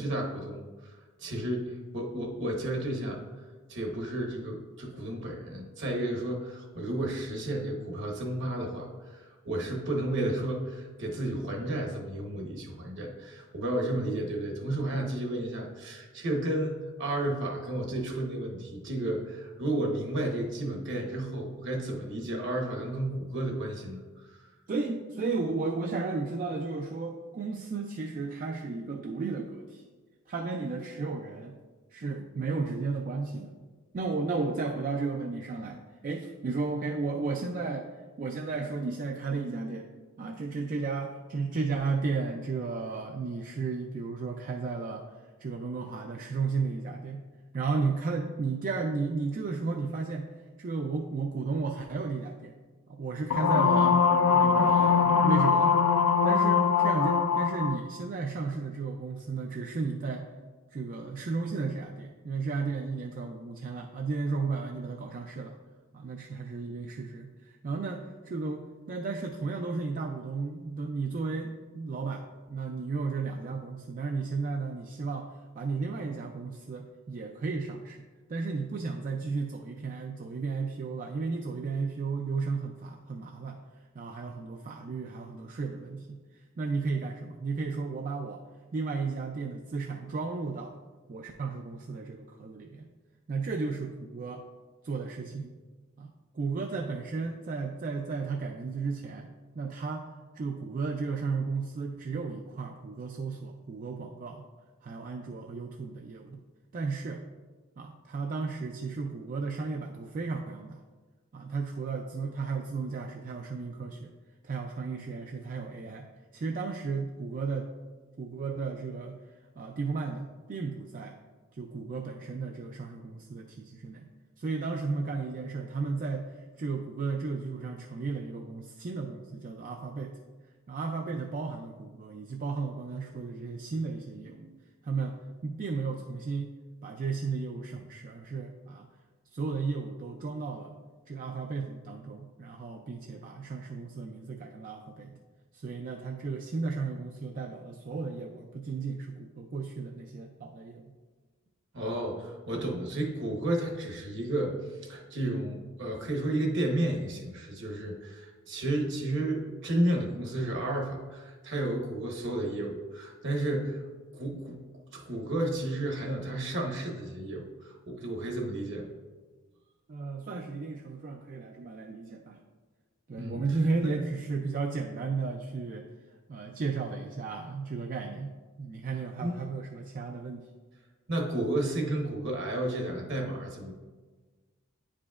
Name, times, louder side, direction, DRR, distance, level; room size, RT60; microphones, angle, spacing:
voice 1, 0.0-1.7 1.9-3.2 3.7-8.9 9.1-24.0 24.3-24.4 151.7-154.5 154.8-163.8 164.1-164.6 164.9-168.9 173.2-173.4 173.8-173.9 179.2-179.4 181.1-183.7, right 1 dB, 60° right, 1 dB, 1.0 m, -32 dB
voice 2, 24.7-29.8 30.3-31.5 31.9-33.6 33.9-35.8 36.0-37.9 38.2-39.9 40.2-45.0 45.4-47.2 47.5-50.3 50.6-52.5 52.9-54.0 54.3-55.7 56.2-60.3 60.7-65.5 65.9-75.3 75.6-78.0 78.3-83.6 84.0-86.2 86.6-88.4 88.7-90.7 91.1-92.9 93.3-94.4 94.8-95.5 96.0-96.1 96.4-99.3 99.6-100.1 100.4-104.4 104.8-106.4 106.7-107.2 107.8-110.8 111.3-114.1 114.4-116.1 116.3-117.7 118.2-119.2 119.6-121.1 121.6-124.1 124.4-126.3 126.6-130.1 130.7-134.5 134.8-136.5 136.8-138.9 139.3-140.7 141.1-145.2 145.5-150.9 169.9-172.4 173.1-175.9 176.3-178.3 178.6-180.5, right 4 dB, 40° right, 2 dB, 0.3 m, -34 dB
sound 1, 53.3-57.8, left 6 dB, 80° left, 0.5 m, -22 dB
9.4 x 4.9 x 2.3 m, 1.4 s
head